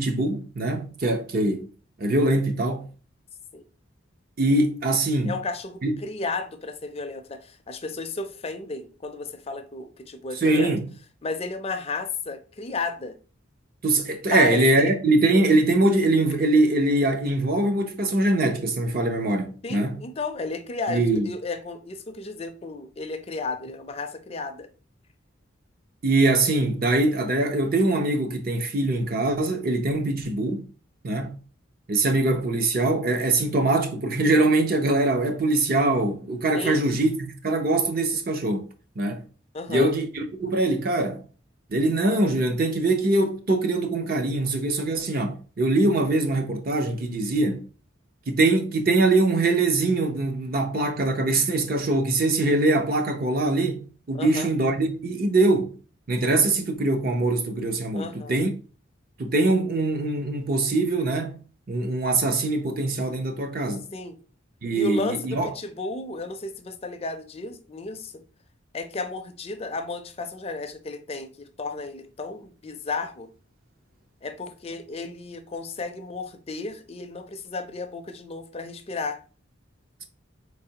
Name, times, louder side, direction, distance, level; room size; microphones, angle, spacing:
voice 1, 0.0-1.7 2.0-2.9 4.4-5.3 5.8-5.9 10.3-10.9 13.8-20.0 20.9-21.3 26.0-30.7 31.0-31.4 31.9-38.7 39.0-39.2 39.7-41.2 41.7-47.6 48.3-55.7 56.1-58.5 59.2-61.4 61.7-63.9 64.6-65.5, right 2 dB, 50° right, 0.6 m, -23 dB
voice 2, 5.3-10.7 11.2-13.1 14.3-14.9 19.6-24.7 36.5-36.8 39.5-39.9 54.1-54.5 57.9-58.4 63.9-64.2 64.7-68.2 68.7-73.3 74.2-79.2, left 3 dB, 30° left, 0.5 m, -33 dB
4.4 x 3.3 x 2.8 m
head